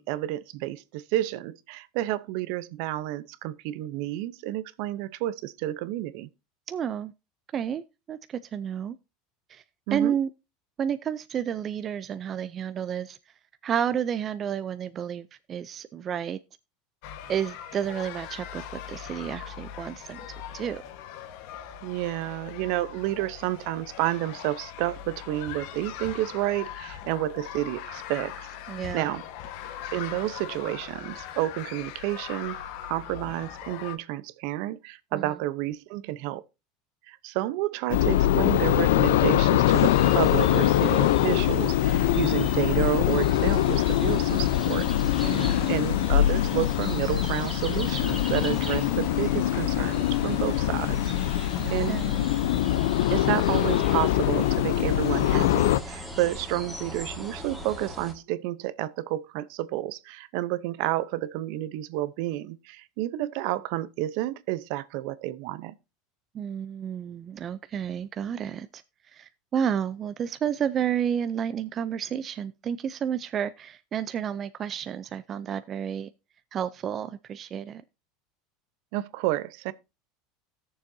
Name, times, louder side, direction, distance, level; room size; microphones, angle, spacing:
voice 1, 0.0-6.3 9.9-10.2 21.8-28.5 28.9-29.2 29.9-32.6 32.9-36.4 37.1-44.9 45.7-52.0 53.1-65.7 78.9-79.7, right 15 dB, 55° right, 0.7 m, -30 dB
voice 2, 6.7-7.1 7.5-9.0 9.5-9.6 9.9-10.3 10.8-13.2 13.6-16.4 17.3-20.2 20.5-20.8 28.7-29.1 35.1-35.3 45.2-45.8 51.6-52.3 66.3-68.8 69.1-76.1 76.5-77.8, right 8 dB, 25° right, 0.4 m, -31 dB
sound 1, 17.0-34.0, left 10 dB, 60° left, 1.2 m, -40 dB
sound 2, 37.9-55.8, left 13 dB, 90° left, 0.4 m, -23 dB
sound 3, 39.6-58.1, equal, ahead, 1.7 m, -39 dB
17.5 x 6.9 x 2.6 m
supercardioid pair, 160°, 0 cm